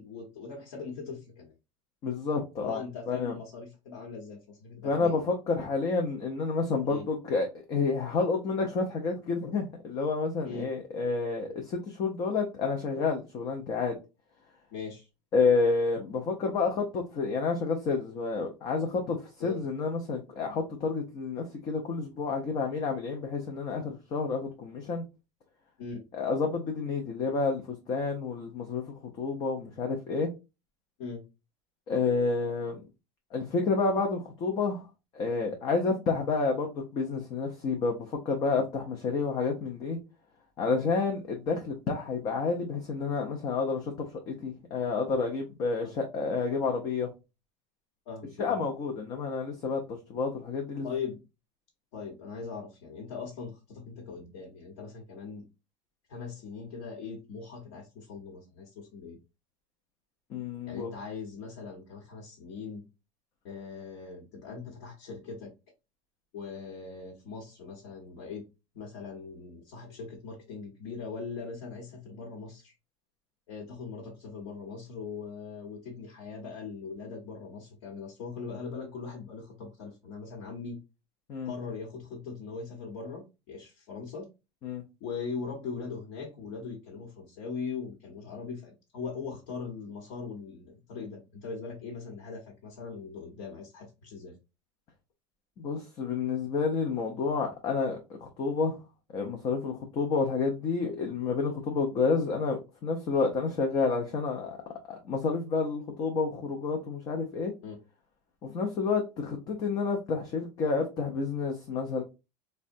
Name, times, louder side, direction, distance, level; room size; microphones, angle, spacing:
voice 1, 0.0-1.5 2.6-5.3 6.9-7.0 10.4-10.6 14.7-15.1 19.4-19.6 25.8-26.0 31.0-31.2 48.1-48.6 50.8-51.2 51.9-55.4 56.1-59.2 60.7-62.8 63.4-65.5 66.3-68.4 68.7-72.7 73.5-80.8 81.4-84.3 85.0-94.3 107.6-107.7, left 5 dB, 60° left, 1.0 m, -40 dB
voice 2, 2.0-2.8 3.1-3.3 4.8-14.0 15.3-25.0 26.1-30.3 31.9-32.8 33.3-34.8 35.1-40.0 40.6-47.1 48.4-49.8 50.1-50.9 60.3-60.9 81.3-81.5 84.6-84.8 95.6-98.8 99.1-104.6 104.9-107.5 108.4-112.0, left 4 dB, 30° left, 0.5 m, -29 dB
3.5 x 2.1 x 2.5 m
supercardioid pair, 160°, 15 cm